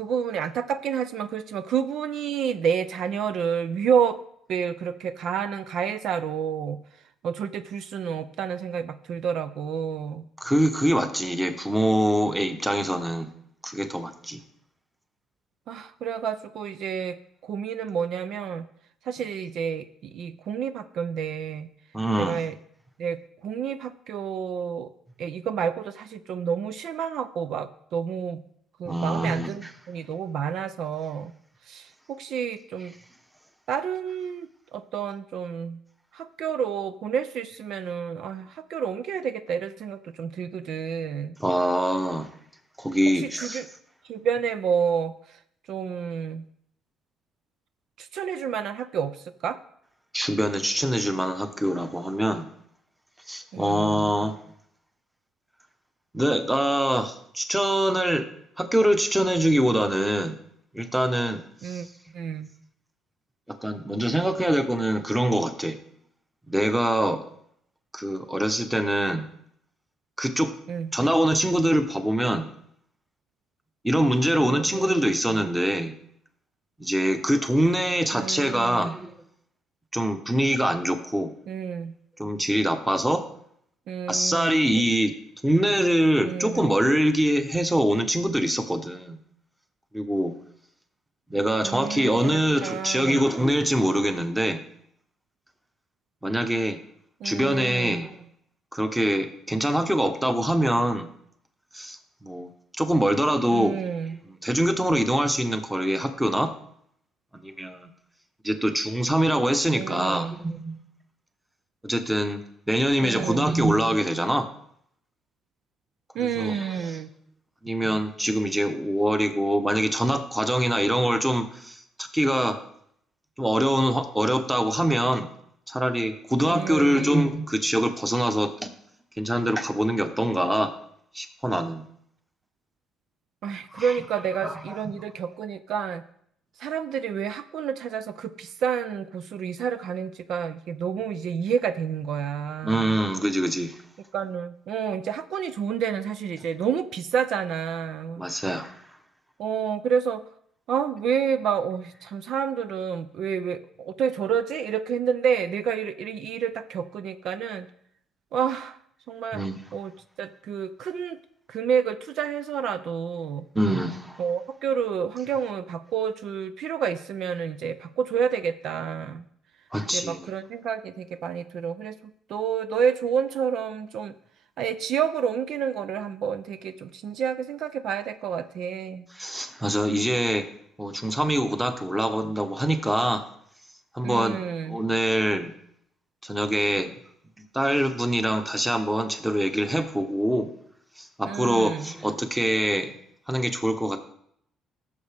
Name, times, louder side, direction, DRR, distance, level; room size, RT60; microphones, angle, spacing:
voice 1, 0.0-4.2 4.5-6.8 7.2-10.3 15.7-17.2 17.4-18.7 19.1-21.7 22.2-22.5 23.0-24.9 25.2-28.4 28.8-31.3 31.7-32.9 33.7-35.8 36.1-41.3 43.1-43.7 44.1-45.4 45.7-46.4 48.0-49.6 53.5-54.1 61.6-61.9 62.1-62.5 70.7-70.9 74.4-75.1 78.1-78.9 81.5-81.9 83.9-84.6 86.3-86.7 91.6-93.3 97.2-98.0 103.5-104.2 109.7-110.4 113.0-113.6 116.1-117.1 126.5-127.1 133.4-136.0 136.6-143.0 144.1-148.2 149.4-150.2 150.7-157.7 158.3-158.8 159.1-159.4 159.7-159.9 160.2-161.2 161.5-163.4 164.2-169.2 169.9-172.0 172.3-174.1 174.6-179.1 184.0-184.8 191.2-191.9, right 7 dB, 65° right, 12 dB, 0.5 m, -29 dB
voice 2, 10.4-13.3 13.6-14.4 21.9-22.4 28.8-29.7 41.4-42.3 42.8-43.6 50.1-52.5 53.3-54.3 56.1-58.3 58.6-60.4 60.7-61.9 63.5-65.7 66.5-67.2 67.9-69.3 70.2-70.5 70.9-72.5 73.8-75.9 76.8-79.2 79.9-81.3 82.2-83.2 84.1-85.1 85.4-89.2 89.9-90.3 91.3-94.6 96.2-96.8 97.2-98.2 98.7-101.1 101.7-102.5 102.8-103.8 104.4-106.5 107.3-107.9 108.4-110.8 111.8-112.4 112.7-114.5 116.4-117.0 117.6-122.6 123.4-125.3 125.7-128.7 129.2-130.7 131.1-131.8 133.7-133.9 134.4-134.8 142.6-143.8 148.2-148.7 159.3-159.6 163.5-164.2 169.7-170.2 179.2-180.4 180.8-183.2 183.9-185.5 186.2-186.9 187.5-190.5 191.0-192.9 193.3-194.0, equal, 5° right, 7 dB, 1.1 m, -24 dB
14.0 x 6.6 x 3.5 m, 0.70 s
cardioid pair, 100°, 0 cm